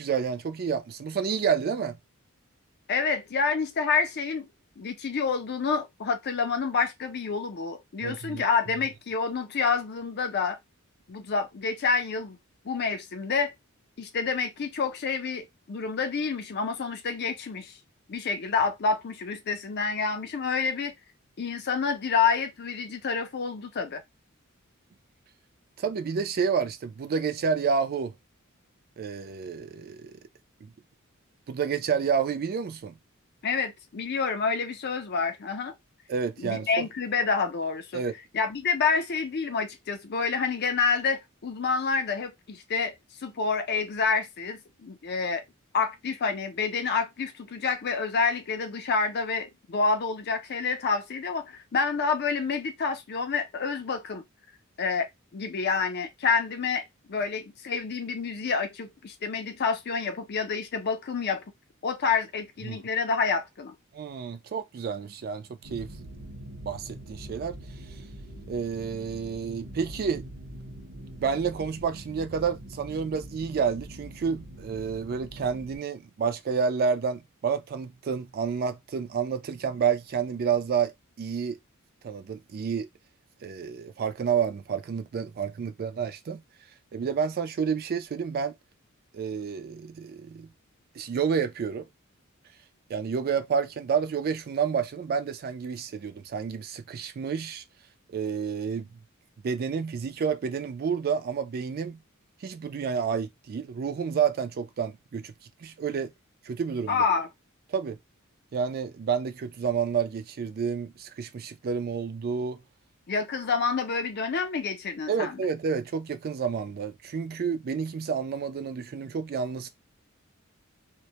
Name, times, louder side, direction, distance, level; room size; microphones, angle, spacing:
voice 1, 0.0-2.0 8.0-8.4 25.8-28.1 29.0-30.2 30.6-30.7 31.5-32.9 36.1-36.9 37.9-38.1 62.6-62.8 63.9-65.9 66.7-67.6 68.5-70.2 71.2-80.9 81.2-81.6 82.0-82.9 83.4-86.4 86.9-88.5 89.1-90.5 91.0-91.8 92.9-97.6 98.1-98.9 99.4-102.0 102.4-105.3 105.6-106.1 106.5-107.0 107.7-108.0 108.5-112.6 115.1-119.7, right 6 dB, 45° right, 0.3 m, -29 dB
voice 2, 2.9-4.4 4.8-10.6 11.1-12.4 12.6-13.5 14.0-17.8 18.1-20.9 21.4-24.0 33.4-35.7 36.4-38.0 38.3-42.9 43.2-45.4 45.7-54.2 54.8-61.4 61.8-63.7 106.9-107.3 113.1-115.4, left 5 dB, 50° left, 0.5 m, -28 dB
sound 1, 65.6-75.8, right 1 dB, 65° right, 0.8 m, -43 dB
2.2 x 2.0 x 2.7 m
head